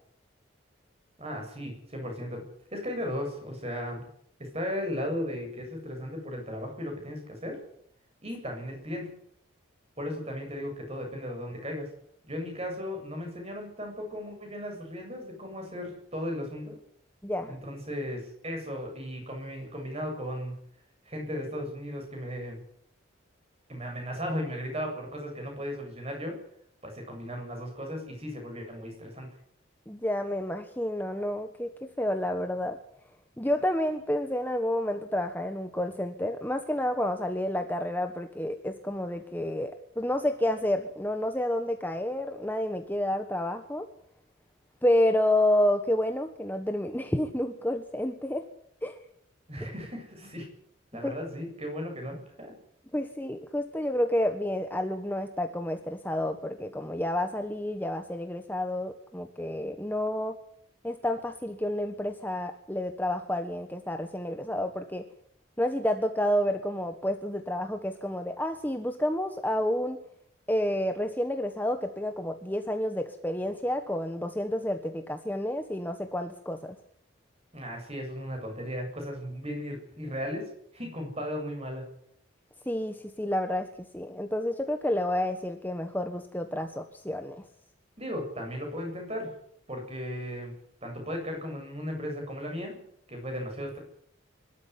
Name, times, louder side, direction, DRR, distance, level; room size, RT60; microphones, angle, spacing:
voice 1, 1.2-2.4 2.7-4.1 4.4-7.6 8.2-9.2 10.0-11.9 12.3-16.8 17.5-20.6 21.1-22.6 23.7-26.4 26.8-29.3 49.5-50.5 50.9-52.5 77.5-81.8 88.0-89.3 89.7-90.5 90.8-93.8, equal, 30° right, 3 dB, 7.8 m, -36 dB
voice 2, 17.2-17.6 29.9-32.8 33.4-43.9 44.8-48.4 48.8-49.0 51.0-51.1 52.9-60.3 60.8-65.0 65.6-70.0 70.5-76.8 82.7-83.7 83.9-87.5, left 1 dB, 10° left, 6 dB, 1.2 m, -29 dB
25.5 x 13.0 x 9.8 m, 0.71 s
head